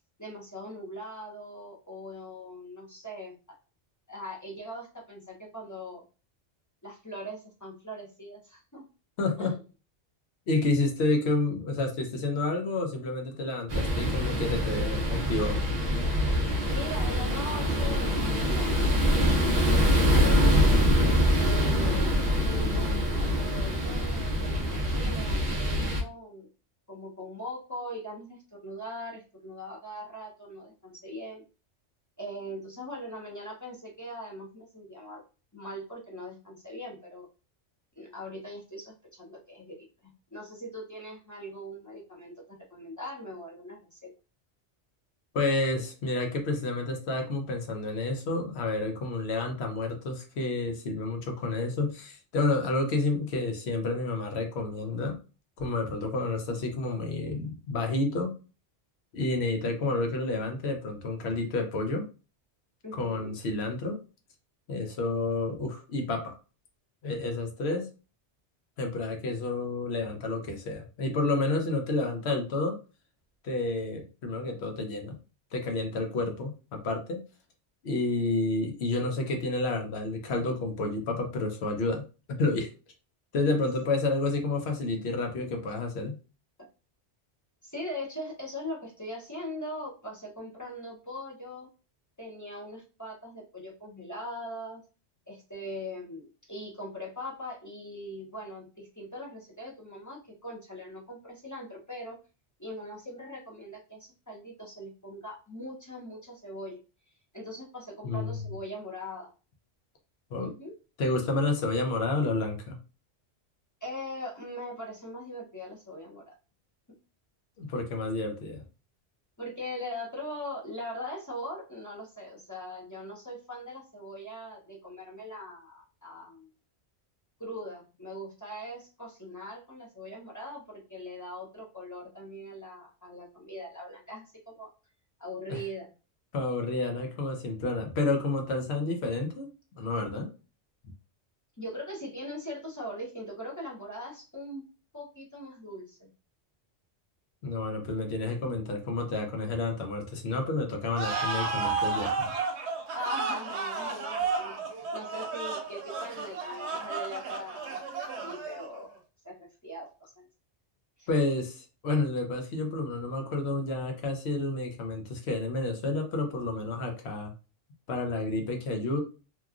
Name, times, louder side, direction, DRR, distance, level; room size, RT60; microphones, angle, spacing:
voice 1, 0.2-3.3 4.1-6.0 6.8-8.8 9.4-9.5 16.7-20.6 21.3-26.5 26.9-31.4 32.2-35.2 35.5-37.3 38.0-39.9 40.3-44.1 62.8-63.3 83.5-83.6 87.6-91.7 92.2-94.8 95.3-102.2 102.6-106.8 107.3-109.3 110.4-110.7 113.8-116.3 119.4-126.5 127.4-134.7 135.2-135.9 141.6-144.6 144.9-146.1 152.9-154.5 154.9-159.3 159.6-159.9 160.2-160.3 161.0-161.1, left 1 dB, 20° left, -3 dB, 0.6 m, -41 dB
voice 2, 9.2-9.5 10.5-15.6 45.3-55.2 55.6-58.3 59.1-62.1 62.9-64.0 64.7-66.3 67.0-67.9 68.8-72.8 73.4-75.2 75.5-77.2 77.8-82.0 82.4-82.7 83.3-86.2 108.0-108.4 110.3-110.5 111.0-112.7 117.6-118.6 135.5-135.6 136.3-139.5 139.8-140.3 147.4-152.3 161.1-167.3 167.9-169.0, left 2 dB, 70° left, 3 dB, 1.0 m, -30 dB
sound 1, 13.7-26.0, equal, 45° right, 0.7 m, -25 dB
sound 2, 151.0-158.8, right 4 dB, 75° right, 0.9 m, -32 dB
2.9 x 2.2 x 2.4 m, 0.33 s
omnidirectional pair, 1.2 m